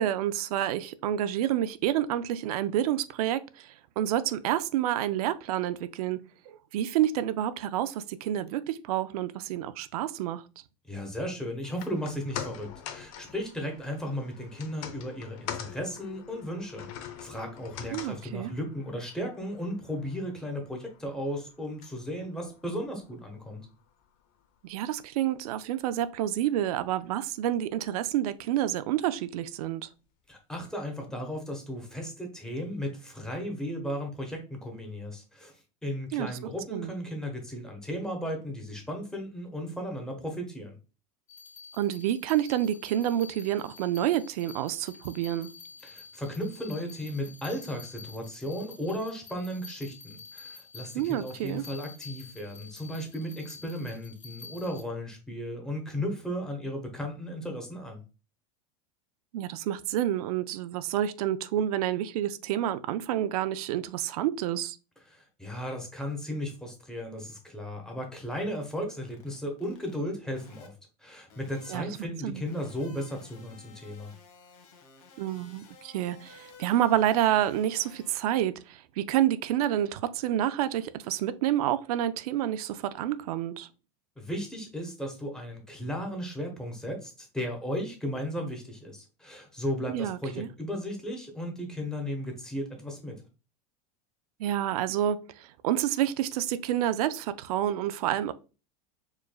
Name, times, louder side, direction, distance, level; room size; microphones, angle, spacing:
voice 1, 0.0-6.2 6.5-10.4 17.9-18.5 24.6-29.9 36.1-36.4 36.7-37.0 41.8-45.5 50.9-51.6 59.3-64.8 71.7-71.9 72.2-72.4 75.2-83.7 89.9-90.5 94.4-98.3, right 12 dB, 80° right, 0.4 m, -29 dB
voice 2, 10.9-16.9 17.2-23.7 30.3-35.5 35.8-40.8 45.8-58.0 65.1-70.7 71.0-74.1 84.2-93.2, equal, 5° left, 1.1 m, -35 dB
sound 1, 11.6-24.0 24.3-24.4, left 9 dB, 65° left, 0.7 m, -44 dB
sound 2, 41.3-54.8, left 5 dB, 30° left, 1.4 m, -49 dB
sound 3, 68.3-69.9 70.3-70.7 71.3-71.7 72.4-78.2, left 4 dB, 85° left, 1.2 m, -54 dB
4.7 x 3.1 x 2.2 m
supercardioid pair, 125°, 19 cm